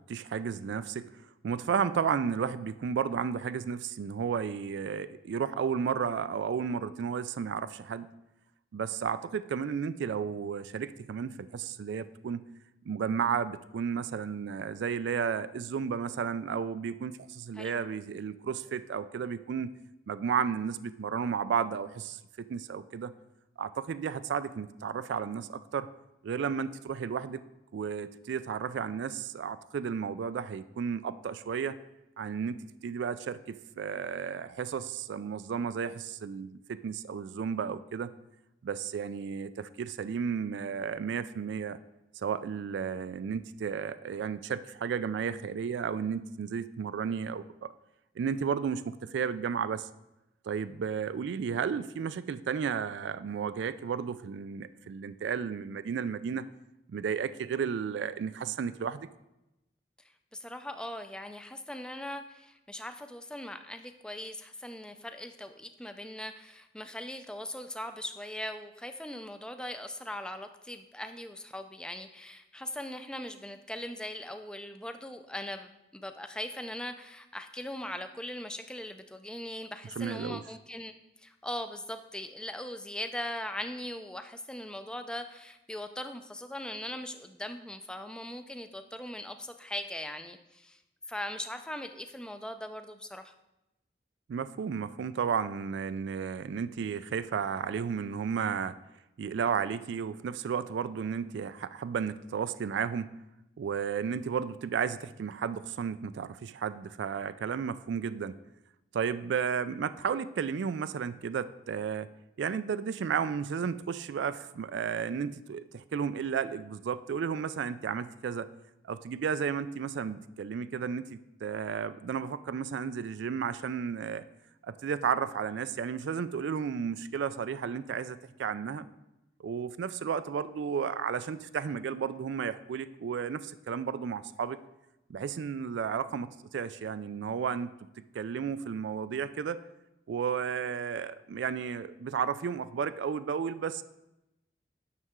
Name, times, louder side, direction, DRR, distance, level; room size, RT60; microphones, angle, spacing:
voice 1, 0.1-1.1 1.4-8.1 8.7-12.5 12.9-19.7 20.1-23.1 23.6-25.9 26.2-27.4 27.7-31.8 32.2-38.1 38.6-41.8 42.1-47.7 48.2-49.9 50.5-56.5 56.9-59.1 80.0-80.4 94.3-98.8 99.2-103.2 103.6-108.4 108.9-112.1 112.4-118.5 118.8-124.2 124.6-128.9 129.4-134.6 135.1-137.7 138.1-139.6 140.1-143.8, right 7 dB, 90° right, 15 dB, 0.3 m, -33 dB
voice 2, 60.3-80.9 81.2-90.8 91.1-93.3, left 1 dB, 5° left, 8 dB, 0.4 m, -40 dB
9.4 x 6.5 x 3.6 m, 0.93 s
head